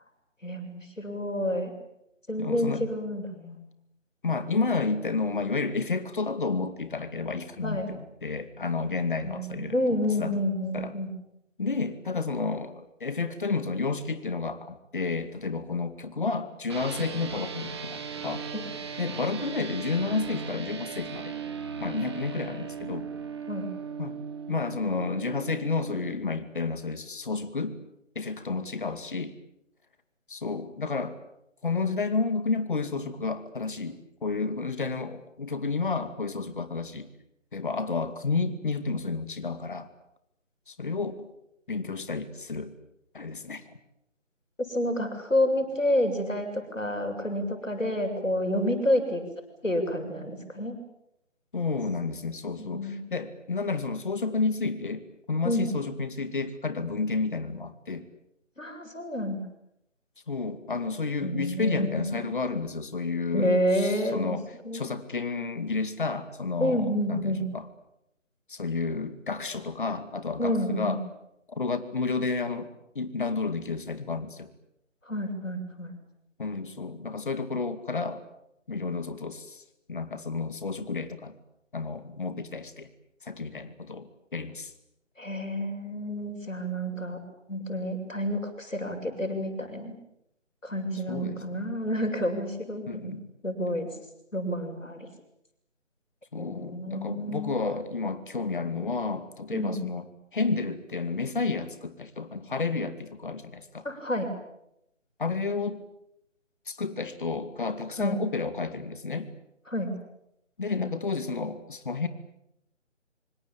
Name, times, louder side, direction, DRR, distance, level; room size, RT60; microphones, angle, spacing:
voice 1, 0.4-1.7 2.3-3.6 7.6-7.9 9.2-11.1 18.5-18.6 23.5-23.7 44.7-49.2 49.6-50.8 52.6-53.0 55.4-55.7 58.6-59.4 61.2-62.2 63.3-64.4 64.6-64.8 66.6-67.5 70.4-71.0 75.1-75.9 85.2-87.2 87.5-89.9 90.6-93.2 93.4-93.9 94.3-95.1 96.4-97.6 99.5-99.8 103.8-104.3 108.0-108.2 109.7-109.9, equal, 80° left, 5 dB, 7.5 m, -29 dB
voice 2, 2.4-2.8 4.2-9.8 10.2-10.3 10.7-10.9 11.6-18.5 19.0-21.3 21.8-23.1 24.0-24.2 24.5-27.8 28.2-29.3 30.3-31.2 31.6-37.1 37.5-39.9 40.7-41.3 41.7-42.7 43.1-43.6 51.5-58.0 60.3-64.4 64.7-67.6 68.5-71.0 71.6-72.7 73.0-74.5 76.4-78.2 78.7-79.6 79.9-81.3 81.7-82.9 83.3-84.7 91.1-91.4 92.9-93.3 96.3-100.0 100.3-103.8 105.2-105.8 106.7-109.3 110.6-112.1, left 4 dB, 40° left, 11 dB, 2.4 m, -31 dB
sound 1, 16.7-26.2, right 6 dB, 20° right, 2.4 m, -38 dB
25.0 x 25.0 x 8.8 m, 0.82 s
figure-of-eight pair, 155°, 38 cm